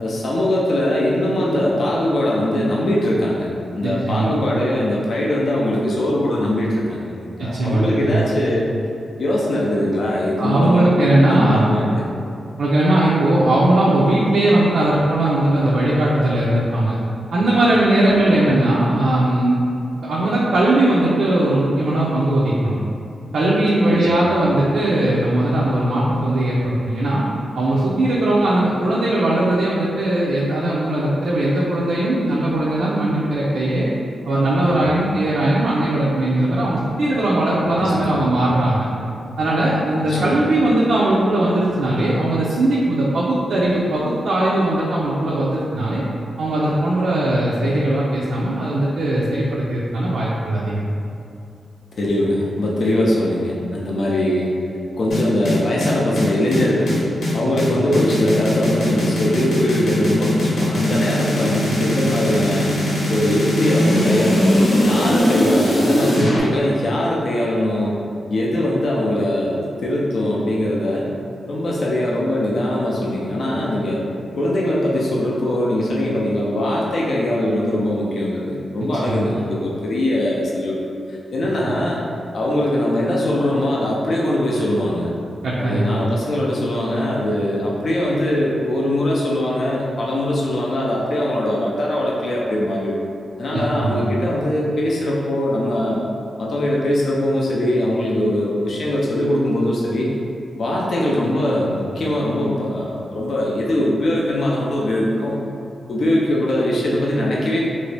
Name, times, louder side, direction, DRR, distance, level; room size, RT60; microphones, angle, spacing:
voice 1, 0.0-3.5 3.8-8.7 9.2-11.9 18.1-18.2 23.8-24.4 34.6-34.9 37.8-38.2 40.0-40.4 52.0-54.5 55.0-57.0 57.3-67.9 68.3-71.1 71.5-74.0 74.4-80.8 81.3-82.0 82.3-85.1 85.6-93.0 93.4-96.0 96.4-100.1 100.6-105.4 105.9-107.6, left 1 dB, 55° left, -4 dB, 0.4 m, -21 dB
voice 2, 3.8-4.3 7.4-8.3 10.4-11.8 12.6-16.9 17.3-19.6 20.0-22.8 23.3-27.2 27.5-33.9 34.2-38.9 39.4-46.0 46.4-50.9 57.4-57.9 79.0-79.3 85.4-86.0 93.5-94.1, right 1 dB, 75° right, -7 dB, 0.4 m, -19 dB
sound 1, 55.1-66.4, equal, 80° left, 0.9 m, -20 dB
2.9 x 2.6 x 3.2 m, 2.5 s
wide cardioid pair, 155°, 0 cm